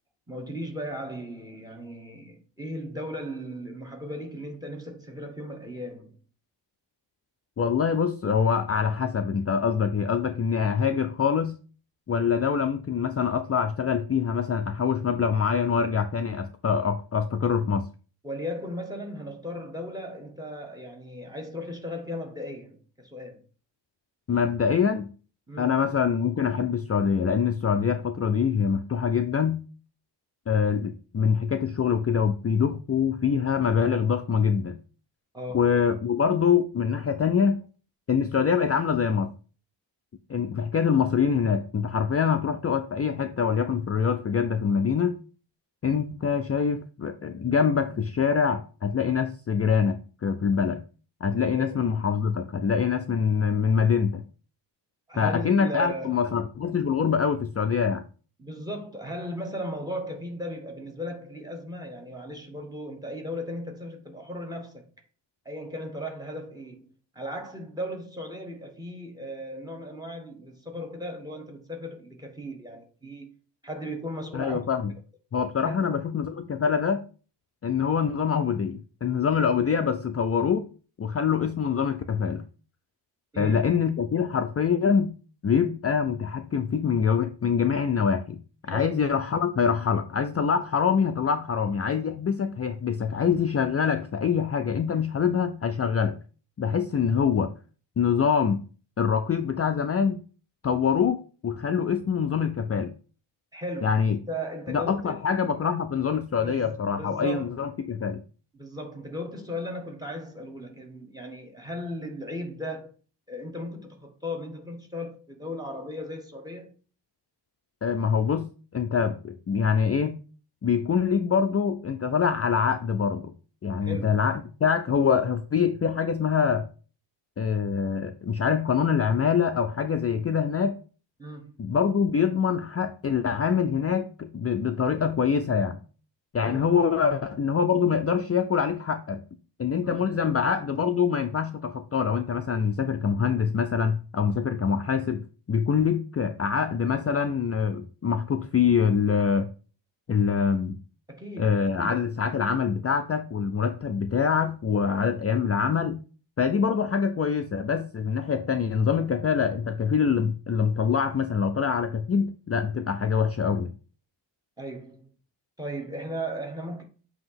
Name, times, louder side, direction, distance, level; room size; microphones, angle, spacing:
voice 1, 0.3-6.1 18.2-23.4 25.5-25.8 35.3-35.8 51.5-51.7 55.1-56.3 58.4-64.8 65.4-66.8 67.1-73.3 73.6-74.6 75.6-76.0 83.3-83.7 88.7-89.0 103.5-105.2 106.4-107.5 108.5-112.9 113.3-116.7 123.8-124.2 131.2-131.7 136.4-136.7 139.8-140.0 151.1-152.0 164.6-165.1 165.6-166.8, equal, 10° right, 1.5 m, -36 dB
voice 2, 7.6-11.6 12.1-17.9 24.3-25.1 25.6-29.6 30.5-34.8 35.5-37.6 38.1-39.3 40.3-45.2 45.8-50.8 51.2-54.2 55.2-58.1 74.3-74.9 75.3-77.0 77.6-80.6 81.0-82.4 83.4-85.1 85.4-88.4 88.7-96.2 96.6-97.5 98.0-98.7 99.0-100.2 100.6-102.9 103.8-104.2 104.7-108.2 117.8-120.2 120.6-123.3 123.6-126.7 127.4-130.8 131.6-135.8 136.3-139.2 139.6-149.5 150.1-150.8 151.4-156.0 156.4-163.7, left 6 dB, 35° left, 0.5 m, -25 dB
7.5 x 2.9 x 5.7 m
wide cardioid pair, 120°, 44 cm